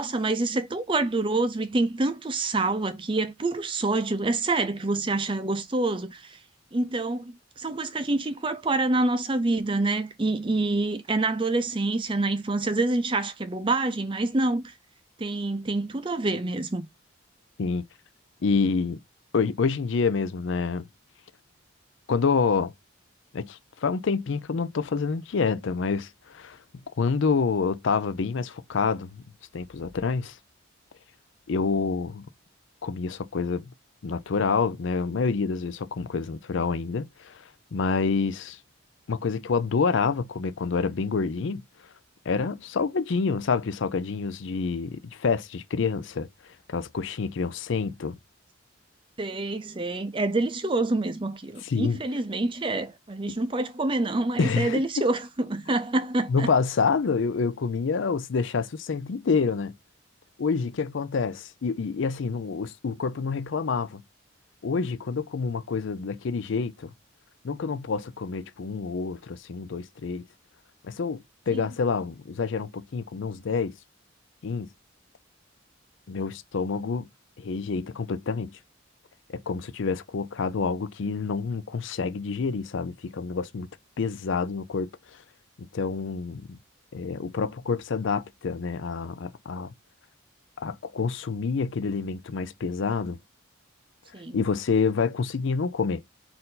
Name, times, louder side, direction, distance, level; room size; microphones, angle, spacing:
voice 1, 0.0-6.4 6.7-14.7 15.2-16.8 49.2-56.5 71.5-71.6 94.1-94.4, right 2 dB, 25° right, 0.5 m, -27 dB
voice 2, 18.4-19.0 19.3-20.9 22.1-22.7 23.3-26.6 27.0-29.2 29.5-30.4 31.5-32.2 32.8-33.7 34.0-37.4 37.7-38.6 39.1-41.6 42.3-46.3 46.7-48.2 51.6-52.0 54.4-54.8 56.3-59.7 60.4-64.0 64.6-66.9 67.4-70.3 70.8-73.7 74.4-74.7 76.1-77.1 77.4-78.5 79.3-83.7 84.0-84.9 85.6-86.6 86.9-89.7 90.6-93.2 94.3-96.1, left 5 dB, 65° left, 0.4 m, -27 dB
4.4 x 2.7 x 3.8 m
head